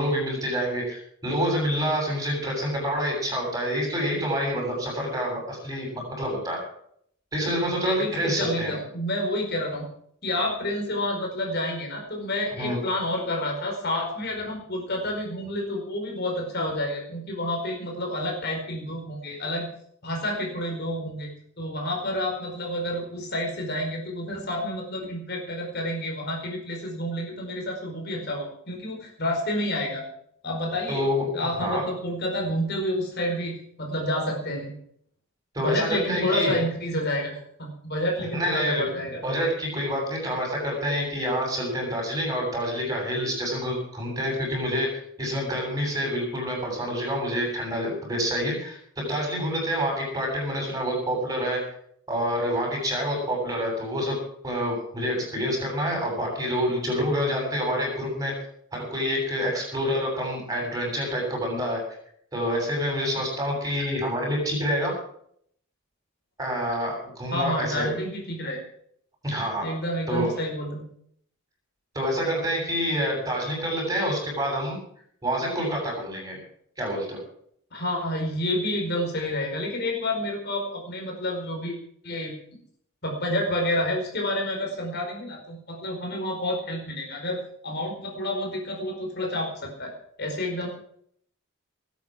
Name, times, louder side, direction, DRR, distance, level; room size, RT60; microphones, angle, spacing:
voice 1, 0.0-6.6 7.3-8.7 12.6-12.8 30.9-31.8 35.5-36.5 38.3-38.8 39.2-51.6 52.1-54.2 54.4-58.3 58.7-61.8 62.3-64.9 66.4-67.9 69.2-69.6 70.1-70.3 71.9-74.8 75.2-76.4 76.8-77.2, equal, 15° right, -1 dB, 7.9 m, -27 dB
voice 2, 7.8-9.9 10.2-19.7 20.0-21.3 21.6-30.0 30.4-31.0 31.3-34.7 35.6-39.2 67.3-68.6 69.6-70.8 77.7-81.7 82.0-82.3 83.0-89.9 90.2-90.7, left 1 dB, 50° left, 1 dB, 4.8 m, -29 dB
20.0 x 9.5 x 6.3 m, 0.65 s
head